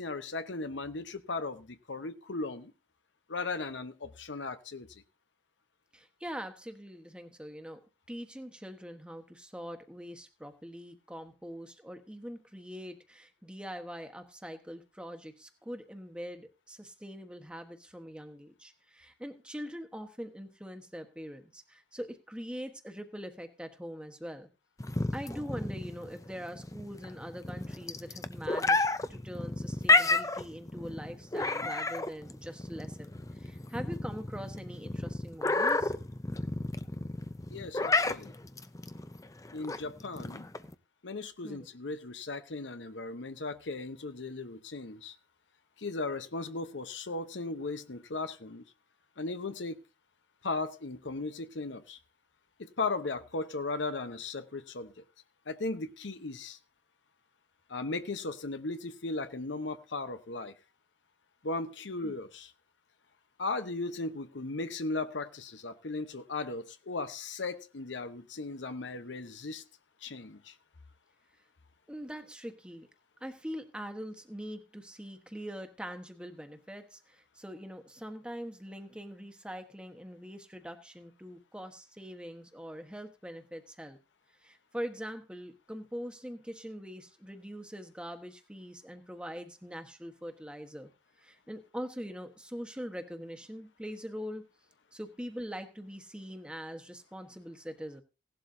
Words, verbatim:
and recycling a mandatory part of the curriculum rather than an optional activity. Yeah, absolutely think so. You know, teaching children how to sort waste properly, compost, or even create D I Y upcycled projects could embed sustainable habits from a young age. And children often influence their parents, so it creates a ripple effect at home as well. I do wonder, you know, if there are schools in other countries that have managed to turn sustainability into a lifestyle rather than just a lesson. Have you come across any interesting models? Yes, actually. In Japan, many schools Hmm. integrate recycling and environmental care into daily routines. Kids are responsible for sorting waste in classrooms and even take part in community cleanups. It's part of their culture rather than a separate subject. I think the key is uh, making sustainability feel like a normal part of life. But I'm curious, how do you think we could make similar practices appealing to adults who are set in their routines and might resist change? Mm, That's tricky. I feel adults need to see clear, tangible benefits. So, you know, sometimes linking recycling and waste reduction to cost savings or health benefits help. For example, composting kitchen waste reduces garbage fees and provides natural fertilizer. And also, you know, social recognition plays a role. So people like to be seen as responsible citizens.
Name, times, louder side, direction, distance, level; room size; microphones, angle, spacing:
voice 1, 0.0-2.7 3.3-5.0 37.5-38.3 39.5-40.5 41.0-45.1 45.8-48.6 49.2-49.8 50.4-52.0 52.6-54.9 55.5-56.6 57.7-60.5 61.4-62.5 63.4-69.6 70.0-70.5, left 3 dB, 85° left, 1.0 m, -37 dB
voice 2, 5.9-7.8 8.1-24.5 25.1-35.9 41.4-41.7 62.0-62.1 71.9-72.9 73.2-84.0 84.4-90.9 91.2-94.5 94.9-98.0, equal, 5° right, 1.3 m, -43 dB
sound 1, 24.8-40.7, left 2 dB, 20° left, 0.6 m, -31 dB
17.0 x 11.5 x 2.7 m
head